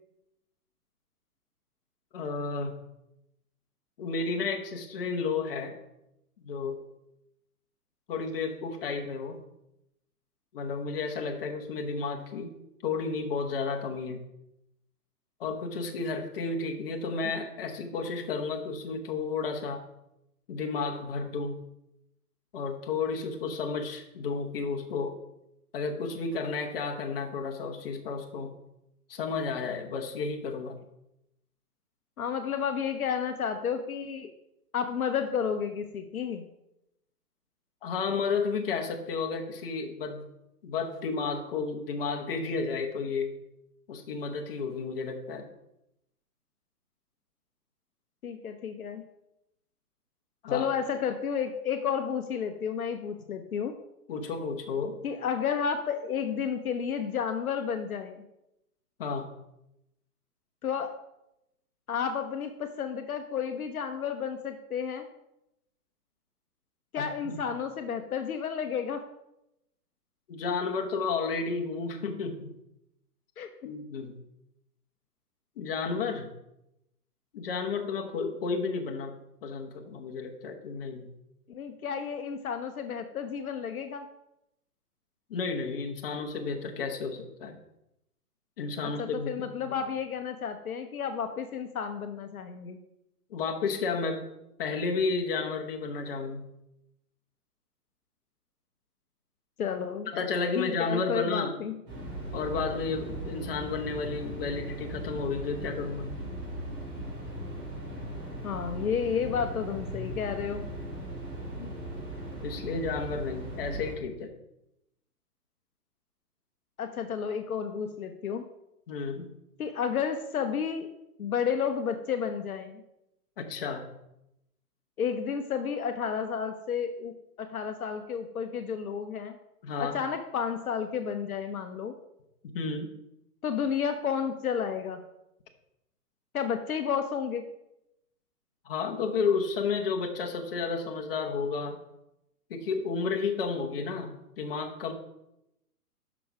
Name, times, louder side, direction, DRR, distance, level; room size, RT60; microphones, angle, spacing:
voice 1, 2.1-2.7 4.0-5.8 6.4-6.8 8.1-9.4 10.5-12.5 12.8-14.2 15.4-19.8 20.5-21.6 22.5-25.2 25.7-28.5 29.1-30.8 37.8-40.3 40.6-43.3 43.9-45.5 50.4-50.7 54.1-54.9 59.0-59.3 67.0-67.4 70.3-72.5 73.6-74.1 75.6-76.3 77.3-79.1 79.4-81.1 85.3-87.6 88.6-89.3 89.6-89.7 93.3-94.2 94.6-96.4 100.1-101.5 102.3-106.1 112.4-114.3 118.9-119.3 123.4-123.9 129.6-130.0 132.4-132.9 138.6-141.8 142.5-144.9, left 4 dB, 35° left, 2 dB, 1.0 m, -32 dB
voice 2, 32.2-34.3 34.7-36.4 48.2-49.0 50.5-53.7 55.0-58.2 60.6-60.9 61.9-65.1 66.9-69.0 73.4-73.5 81.5-84.1 88.8-92.8 99.6-100.1 100.5-101.8 108.4-110.7 111.6-111.7 116.8-118.4 119.6-120.9 121.2-122.8 125.0-129.3 129.8-131.9 133.4-135.0 136.3-137.4, left 7 dB, 65° left, 7 dB, 0.8 m, -31 dB
sound 1, 101.9-113.9, right 1 dB, 25° right, 2.6 m, -38 dB
6.1 x 6.0 x 4.7 m, 0.86 s
hypercardioid pair, 150°, 47 cm